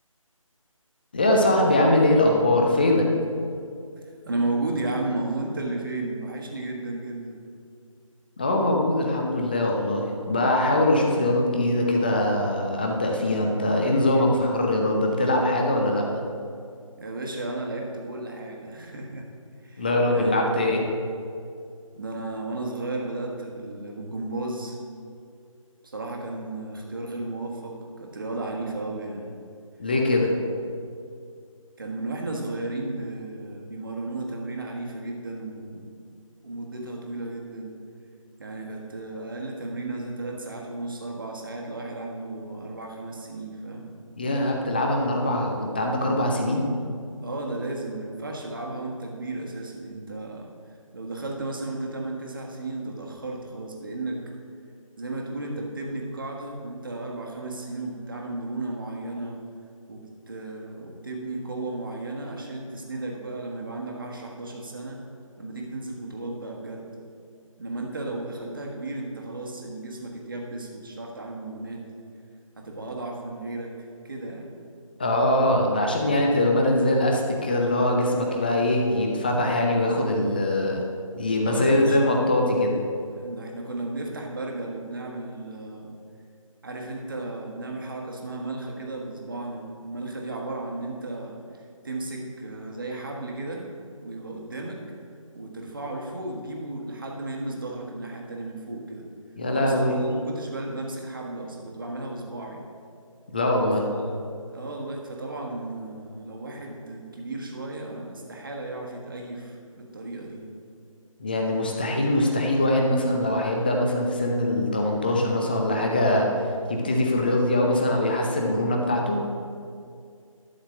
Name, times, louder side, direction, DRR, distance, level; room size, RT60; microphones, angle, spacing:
voice 1, 1.1-3.1 8.4-16.1 19.8-20.8 29.8-30.3 44.2-46.7 75.0-80.8 81.2-82.7 99.4-100.0 103.3-103.9 111.2-116.3 116.7-119.2, left 1 dB, 15° left, 1 dB, 0.7 m, -22 dB
voice 2, 4.3-7.4 17.0-19.3 19.6-19.8 20.1-20.3 22.0-24.8 25.8-29.3 30.2-30.6 31.8-36.0 36.4-37.7 38.4-43.9 47.2-50.5 50.9-54.2 55.0-59.4 59.9-65.0 65.4-66.9 67.6-71.8 72.6-73.8 74.0-74.5 81.4-82.2 83.1-85.9 86.6-91.4 91.8-93.7 94.0-94.8 95.3-99.1 99.5-102.6 103.9-110.5, right 2 dB, 40° right, 0 dB, 1.5 m, -34 dB
12.0 x 4.3 x 7.5 m, 2.3 s
figure-of-eight pair, 160°, 18 cm